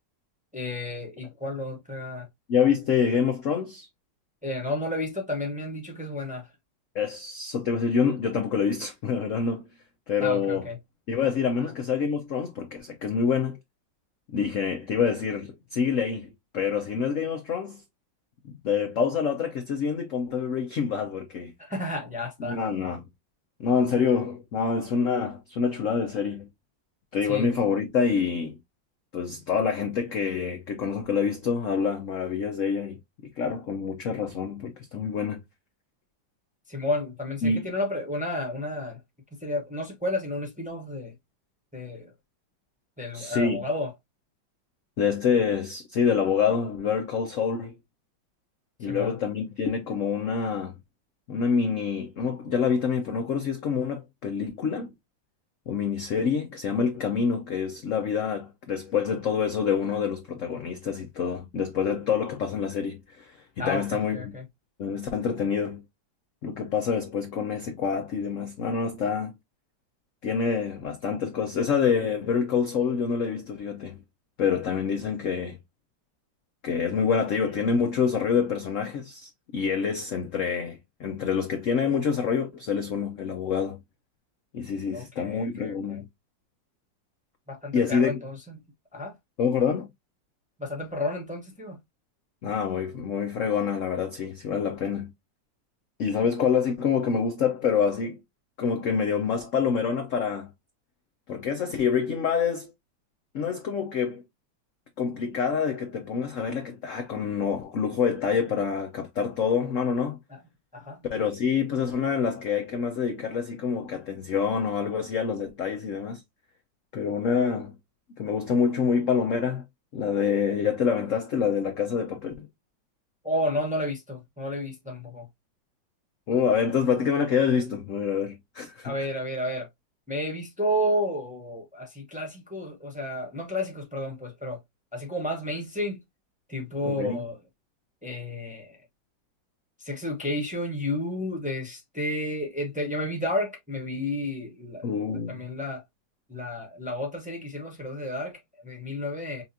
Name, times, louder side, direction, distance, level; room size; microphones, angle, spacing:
voice 1, 0.5-2.3 4.4-6.5 10.2-10.8 21.6-22.6 27.2-27.5 36.7-39.0 39.3-41.1 41.7-42.1 43.0-43.9 48.9-49.1 63.6-64.4 84.9-86.0 87.5-88.6 88.9-89.1 90.6-91.8 110.3-110.4 110.7-111.0 123.2-125.3 128.8-129.7 130.1-134.6 134.9-136.0 136.5-137.4 138.0-138.8 139.8-144.8 145.3-145.8 146.3-149.4, left 1 dB, 5° right, 0.9 m, -31 dB
voice 2, 2.5-3.9 6.9-9.7 10.1-10.6 11.1-13.6 14.3-16.3 16.5-17.8 18.5-21.5 22.5-23.1 23.6-26.5 27.1-28.6 29.1-33.0 33.4-35.4 37.4-37.7 43.1-43.6 45.0-47.8 48.8-50.7 51.3-54.9 55.7-64.3 64.8-65.8 66.4-69.3 70.2-74.0 74.4-75.6 76.6-83.8 84.5-86.1 87.7-88.2 89.4-89.9 92.4-95.1 96.0-98.2 98.6-100.5 101.3-102.7 103.3-104.2 105.0-110.2 111.1-116.2 116.9-117.7 118.2-119.6 119.9-122.5 126.3-128.9 136.9-137.2 144.8-145.4, left 6 dB, 65° left, 0.8 m, -26 dB
5.7 x 2.4 x 2.7 m
omnidirectional pair, 2.0 m